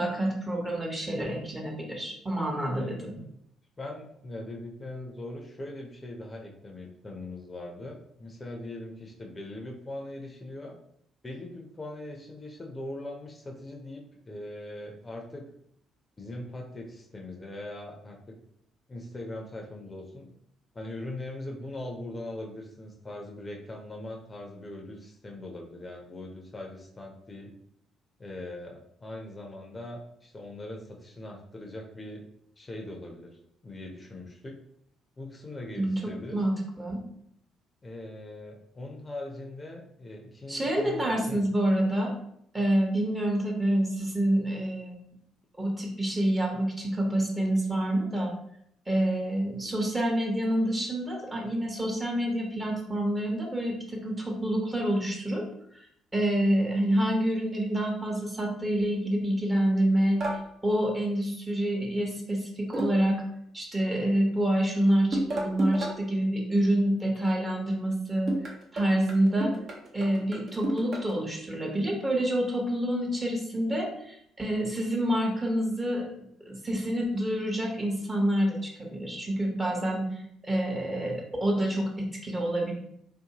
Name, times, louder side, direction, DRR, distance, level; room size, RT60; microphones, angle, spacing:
voice 1, 0.0-3.1 35.8-35.9 36.3-36.5 36.8-37.0 40.5-42.1 42.5-44.9 45.6-48.3 48.9-55.5 55.7-55.8 56.1-60.2 60.6-63.2 63.5-68.3 68.7-69.5 69.9-76.0 76.5-82.7, right 1 dB, 25° right, 0 dB, 0.9 m, -27 dB
voice 2, 2.7-3.3 3.8-10.7 11.2-15.5 16.2-18.4 18.9-20.3 20.7-27.5 28.2-32.2 32.6-33.3 33.6-34.6 35.2-36.4 37.8-41.4, left 1 dB, 30° left, 1 dB, 0.5 m, -41 dB
sound 1, 60.2-60.5 62.7-63.2 65.1-66.0 68.3-71.2, right 1 dB, 50° right, 0.7 m, -32 dB
2.6 x 2.2 x 2.8 m, 0.71 s
hypercardioid pair, 50°, 0 cm